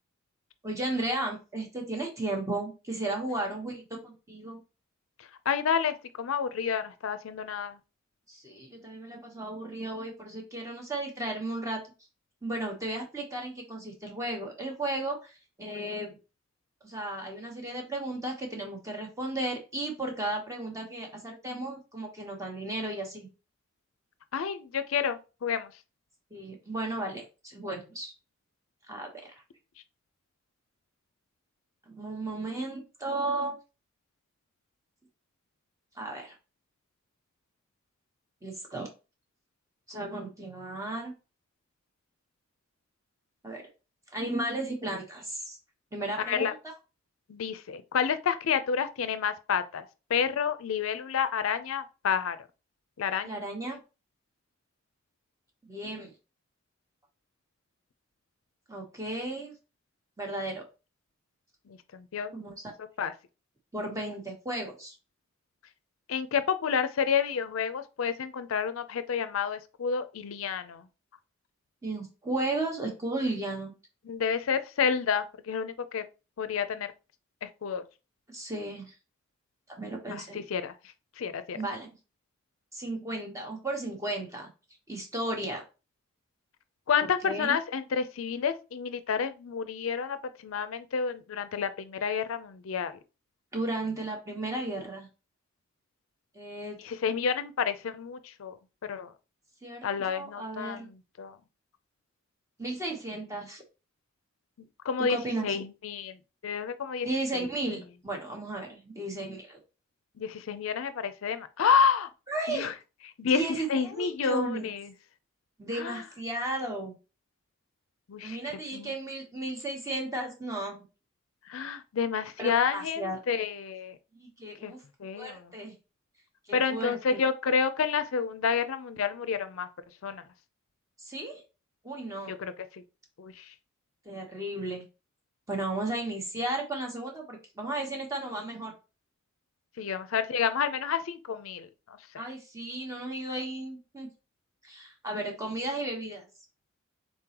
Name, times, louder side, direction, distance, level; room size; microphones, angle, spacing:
voice 1, 0.6-4.6 8.3-11.8 12.4-16.2 16.8-23.3 26.3-28.1 28.9-29.3 31.9-33.6 35.9-36.3 38.4-38.9 39.9-41.1 43.4-43.7 44.1-45.6 45.9-46.5 53.2-53.8 55.6-56.1 58.7-59.5 60.2-60.6 62.3-62.5 63.7-65.0 71.8-73.7 78.3-78.9 79.8-80.4 81.5-81.9 82.7-84.5 84.9-85.6 87.2-87.6 93.5-95.1 96.3-96.8 99.6-100.9 102.6-103.6 105.0-105.5 107.0-109.6 112.3-112.7 113.3-114.7 115.6-116.9 118.2-120.8 122.4-123.2 124.1-124.8 125.2-125.7 126.5-127.0 131.0-131.4 131.8-132.3 134.0-134.8 135.5-138.7 142.2-144.1 144.6-146.3, right 2 dB, 15° right, 1.0 m, -34 dB
voice 2, 5.5-7.8 24.3-25.7 46.3-46.5 47.3-49.8 50.1-52.4 53.0-53.4 53.7-53.8 61.7-62.4 63.0-63.1 66.1-70.8 74.1-76.0 76.4-76.9 77.4-77.8 80.1-80.7 81.2-81.6 86.9-93.0 96.8-98.6 98.8-99.1 99.8-100.9 101.2-101.4 104.6-105.2 105.4-106.2 106.4-107.1 107.3-107.5 110.2-112.1 112.5-112.7 113.2-113.4 113.7-114.9 115.8-116.0 118.1-118.4 118.7-118.9 121.5-124.0 124.6-124.7 125.0-125.5 126.5-129.7 130.0-130.2 132.3-132.8 133.2-133.5 139.8-142.0, left 6 dB, 80° left, 0.4 m, -29 dB
4.0 x 3.8 x 2.9 m
head